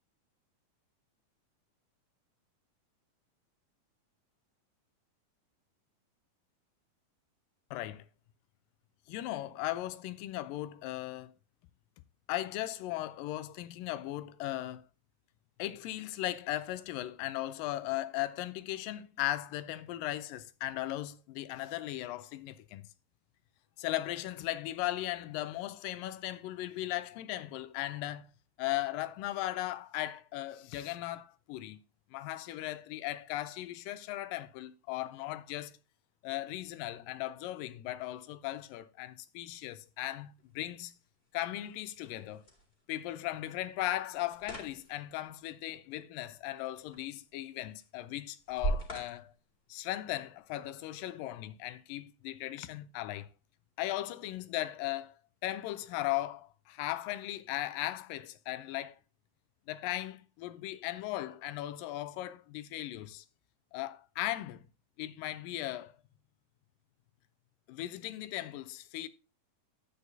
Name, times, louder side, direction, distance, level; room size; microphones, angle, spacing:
voice 1, 7.7-8.0 9.1-11.3 12.3-14.9 15.6-22.9 23.8-28.3 28.6-31.8 32.1-35.7 36.2-40.9 41.3-42.4 42.9-49.3 49.7-53.3 53.8-55.1 55.4-59.0 59.7-63.3 63.7-64.7 65.0-65.9 67.7-69.1, left 15 dB, 85° left, 2.3 m, -37 dB
sound 1, 39.5-50.5, right 2 dB, 20° left, 1.8 m, -44 dB
11.0 x 8.2 x 2.6 m
omnidirectional pair, 3.9 m